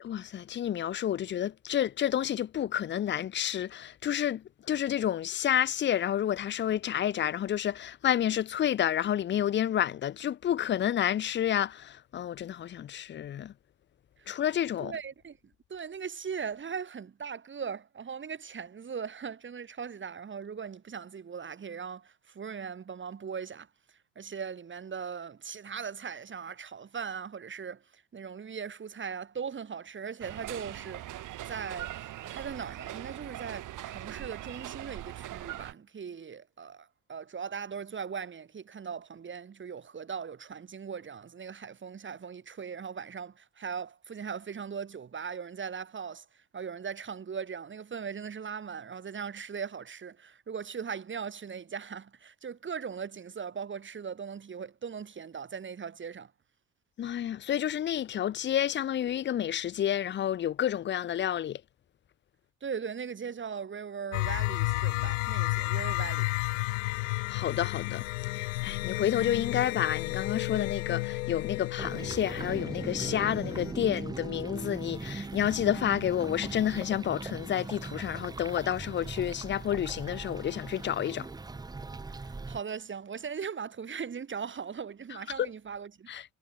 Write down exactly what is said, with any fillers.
哇塞，听你描述，我就觉得这这东西就不可能难吃，就是就是这种虾蟹，然后如果它稍微炸一炸，然后就是外面是脆的，然后里面有点软的，就不可能难吃呀。嗯，我真的好想吃。除了这种，对，那对那个蟹它还很大个儿，然后那个钳子真的是超级大，然后如果你不想自己剥的，还可以让服务人员帮忙剥一下。而且里面的其他的菜，像啊炒饭啊，或者是那种绿叶蔬菜啊，都很好吃。而且它就是在它在哪儿呢？应该就是在城市的中心的一个区域吧。你可以呃呃，主要大家都是坐在外面，可以看到旁边就是有河道、有船经过这样子。那个海风，下海风一吹，然后晚上还有附近还有非常多的酒吧，有人在 live house，然后有人在唱歌，这样那个氛围真的是拉满。然后再加上吃的也好吃，如果去的话一定要去那一家，就是各种的景色，包括吃的都能体会，都能体验到在那一条街上。妈呀！所以就是那一条街相当于一个美食街，然后有各种各样的料理。对对，那个街叫 River Valley Street 吧，那个街 River Valley。好的好的，哎，你回头就应该把你刚刚说的那个有那个螃蟹，还有有那个虾的那个店的名字，你你要记得发给我，我是真的很想保存在地图上，然后等我到时候去新加坡旅行的时候，我就想去找一找。好的，行，我现在已经把图片已经找好了，我就马上给你发过去。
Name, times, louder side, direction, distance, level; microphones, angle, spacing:
voice 1, 0.0-13.5 14.3-14.9 57.0-61.6 67.3-68.0 68.3-81.3 85.4-85.5 86.1-86.2, left 10 dB, 30° left, 0.6 m, -30 dB
voice 2, 14.8-15.4 15.7-23.7 24.2-56.3 62.6-66.3 82.2-86.1, right 6 dB, 30° right, 2.4 m, -39 dB
sound 1, 30.2-35.7, right 14 dB, 50° right, 3.1 m, -41 dB
sound 2, 64.1-73.7, left 23 dB, 70° left, 0.5 m, -32 dB
sound 3, 71.8-82.6, right 3 dB, 10° right, 0.8 m, -39 dB
figure-of-eight pair, 60°, 40 cm